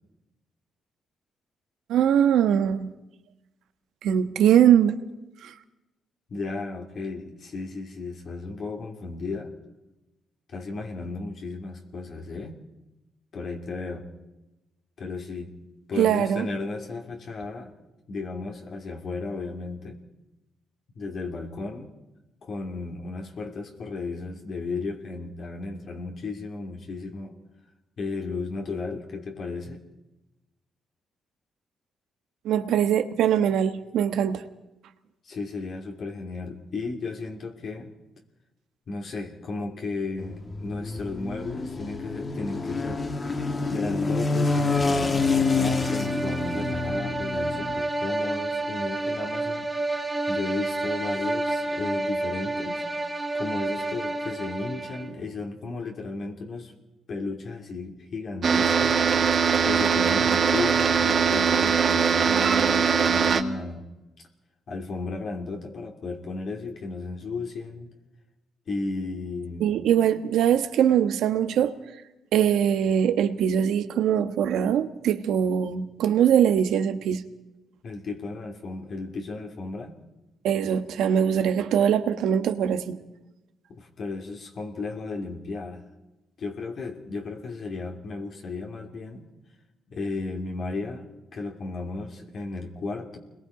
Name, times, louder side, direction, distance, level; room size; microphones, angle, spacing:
voice 1, 1.9-2.9 4.0-5.0 5.4-5.5 16.0-16.5 32.4-34.4 69.6-71.7 72.3-77.2 80.4-83.0, right 9 dB, 80° right, 1.2 m, -22 dB
voice 2, 6.3-9.5 10.5-12.6 13.3-14.1 15.0-15.5 15.9-17.7 18.1-20.0 20.9-21.9 22.4-27.3 28.0-29.8 35.2-37.9 38.9-43.0 43.7-49.7 50.3-52.8 53.3-56.7 57.1-59.0 59.3-63.9 64.7-67.9 68.7-69.8 77.8-79.9 83.7-85.8 86.4-89.3 89.9-93.2, left 3 dB, 55° left, 2.9 m, -34 dB
sound 1, 40.2-47.8, left 4 dB, 30° left, 1.5 m, -27 dB
sound 2, 44.3-55.3, right 2 dB, 5° right, 2.4 m, -30 dB
sound 3, 58.4-63.4, right 6 dB, 50° right, 1.7 m, -21 dB
27.5 x 21.0 x 4.9 m
cardioid pair, 90°, 0 cm